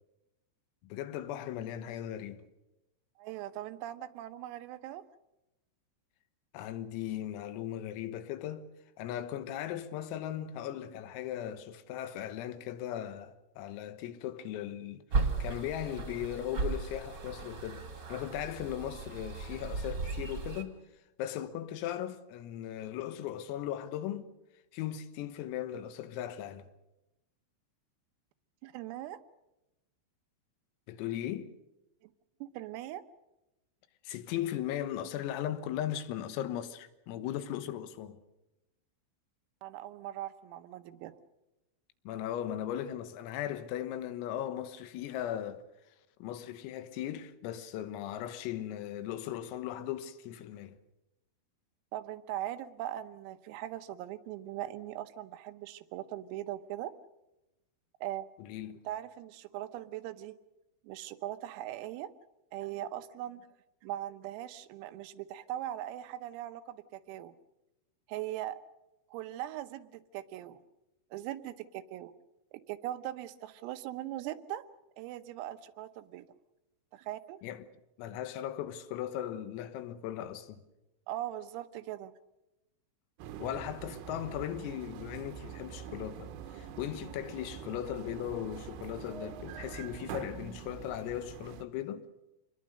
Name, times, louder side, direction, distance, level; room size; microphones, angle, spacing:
voice 1, 0.8-2.4 6.5-8.7 9.0-20.8 21.2-24.3 24.7-26.7 30.9-31.5 34.0-38.2 42.1-45.6 46.2-50.7 58.4-58.8 77.4-77.7 78.0-80.6 83.4-92.1, left 11 dB, 85° left, 4.0 m, -38 dB
voice 2, 3.2-5.0 28.6-29.2 32.0-32.1 32.4-33.0 39.6-41.2 51.9-56.9 58.0-58.3 58.9-60.4 60.8-62.1 62.5-63.5 63.8-67.4 68.1-68.6 69.1-70.6 71.1-72.1 72.5-74.6 75.0-76.3 76.9-77.4 81.1-82.1, right 13 dB, 90° right, 3.7 m, -40 dB
sound 1, 15.1-20.6, right 4 dB, 30° right, 2.0 m, -36 dB
sound 2, 83.2-91.6, right 9 dB, 75° right, 3.0 m, -44 dB
27.0 x 21.5 x 6.5 m
omnidirectional pair, 5.9 m